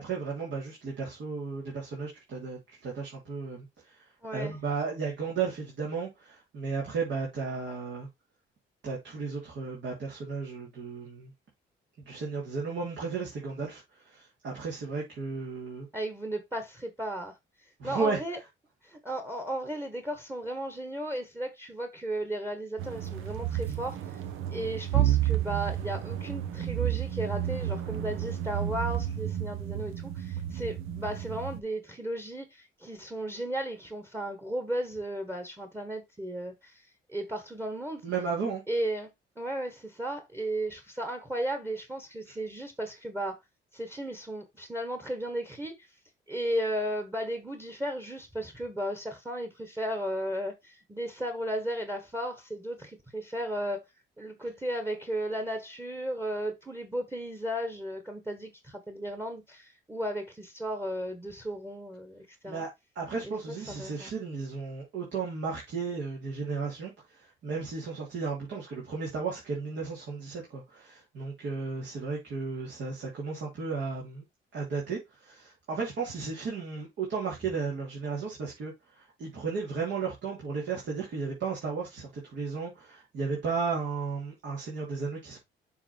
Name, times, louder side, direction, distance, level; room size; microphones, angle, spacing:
voice 1, 0.0-4.0 4.3-8.1 8.8-11.3 12.0-15.9 17.8-18.2 38.0-38.6 62.5-62.7 62.9-74.2 74.5-85.4, right 5 dB, 70° right, 3.1 m, -34 dB
voice 2, 4.2-4.5 15.9-18.4 18.8-24.2 24.5-38.0 38.7-39.1 39.4-43.4 43.7-45.9 46.3-53.9 54.2-62.6 63.2-64.1, right 1 dB, 10° right, 1.4 m, -35 dB
sound 1, 22.8-31.6, right 11 dB, 85° right, 1.0 m, -31 dB
7.1 x 3.9 x 4.4 m
cardioid pair, 90°, 20 cm